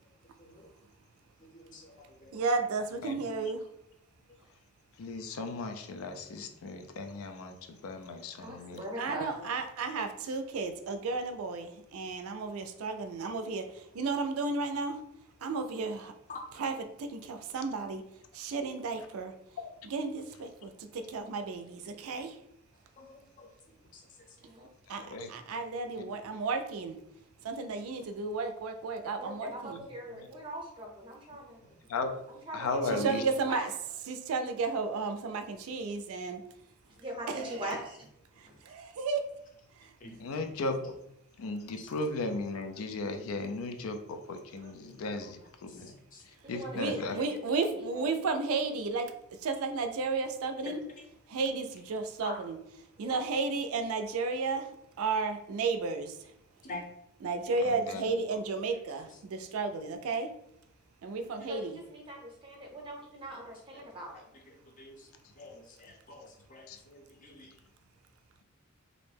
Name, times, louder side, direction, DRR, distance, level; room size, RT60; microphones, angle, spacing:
voice 1, 1.5-2.3 16.3-16.4 23.0-23.5 23.9-24.0 40.0-40.1 41.8-41.9 45.2-45.3 46.1-46.2 52.2-52.3 56.6-56.8 61.4-61.5 63.7-63.8 64.8-65.1 65.4-67.5, left 3 dB, 40° left, 1 dB, 0.6 m, -47 dB
voice 2, 2.3-3.6 9.0-13.6 13.9-15.0 15.4-16.1 16.6-18.0 18.3-19.3 19.8-22.3 24.9-25.0 25.3-27.0 27.4-29.8 32.9-33.7 34.1-36.4 37.3-37.5 38.7-39.2 46.7-49.1 49.4-50.8 51.3-52.6 53.0-54.6 55.0-56.1 57.2-60.3 61.0-61.8, right 4 dB, 85° right, 7 dB, 0.4 m, -33 dB
voice 3, 5.0-9.2 24.9-25.3 26.0-26.1 29.8-29.9 30.2-30.3 31.9-32.1 32.5-33.2 40.2-40.9 41.4-45.9 46.5-47.2 57.6-58.1 66.7-66.8, left 2 dB, 85° left, 6 dB, 0.4 m, -36 dB
voice 4, 8.4-9.4 24.4-24.7 29.2-31.6 32.3-33.7 37.0-38.0 38.4-38.5 46.4-48.2 53.0-53.2 61.5-64.1, right 1 dB, 25° right, -1 dB, 0.6 m, -42 dB
2.6 x 2.1 x 3.2 m, 0.77 s
head